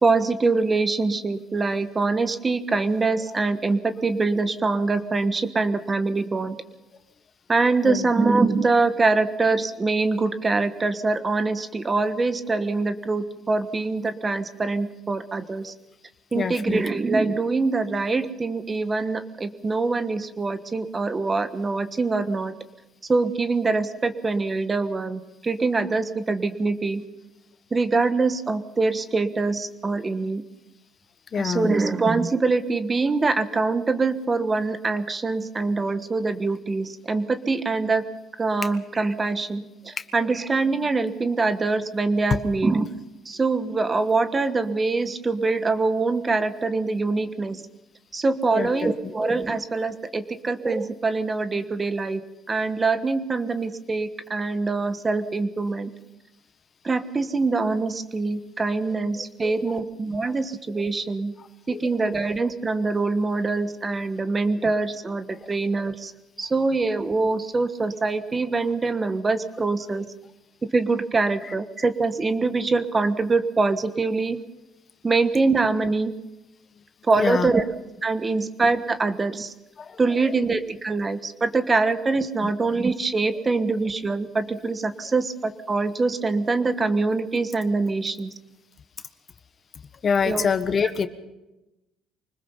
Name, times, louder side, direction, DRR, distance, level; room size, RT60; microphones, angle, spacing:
voice 1, 0.0-6.6 7.5-15.7 16.3-22.5 23.1-27.0 27.7-30.4 31.4-38.0 38.4-42.9 43.2-47.6 48.1-52.2 52.5-55.9 56.8-61.3 61.7-66.1 66.4-70.0 70.7-74.4 75.0-76.1 77.1-77.6 78.0-79.5 80.0-88.3 90.2-90.5, right 3 dB, 25° right, 11 dB, 1.3 m, -24 dB
voice 2, 16.3-16.8 31.3-31.8 40.0-40.1 48.5-49.1 59.4-59.5 61.7-61.8 71.4-71.5 77.2-77.5 79.8-80.0 90.0-91.1, left 6 dB, 35° left, 10 dB, 1.4 m, -26 dB
25.0 x 20.0 x 5.7 m, 0.96 s
cardioid pair, 110°, 0 cm